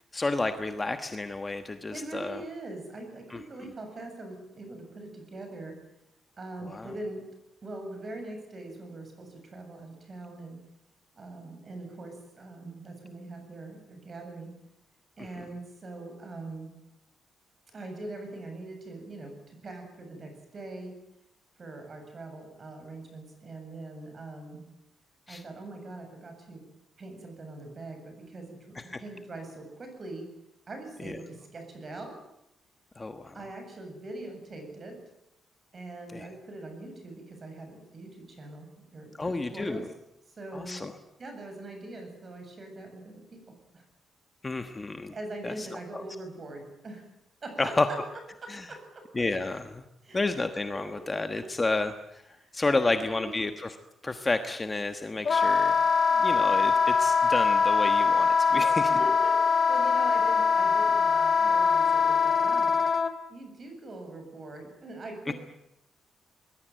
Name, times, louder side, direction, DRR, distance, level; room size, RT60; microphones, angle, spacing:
voice 1, 0.0-2.4 3.3-3.4 6.6-6.9 15.2-15.3 25.3-25.4 28.7-29.0 31.0-31.2 33.0-33.3 36.1-36.3 39.2-39.8 40.5-40.9 44.4-45.1 45.4-45.7 45.9-46.0 47.6-47.9 48.5-48.7 49.1-49.9 50.1-52.2 52.5-53.7 54.0-55.7 56.2-58.9 65.3-65.4, left 3 dB, 15° left, 8 dB, 1.3 m, -30 dB
voice 2, 1.9-5.8 6.4-7.3 7.6-10.6 11.2-14.5 15.2-16.7 17.7-21.0 21.6-24.6 25.3-26.7 27.0-30.3 30.7-32.2 33.3-35.0 35.7-39.9 40.3-40.8 41.2-43.8 45.1-47.1 47.4-48.0 48.4-49.1 50.0-50.2 52.4-53.4 58.8-62.8 63.3-65.4, right 2 dB, 30° right, 5 dB, 7.9 m, -42 dB
Wind instrument woodwind instrument, 55.2-63.1, left 5 dB, 35° left, 2.1 m, -23 dB
23.0 x 21.0 x 9.3 m, 0.83 s
cardioid pair, 165°, 0 cm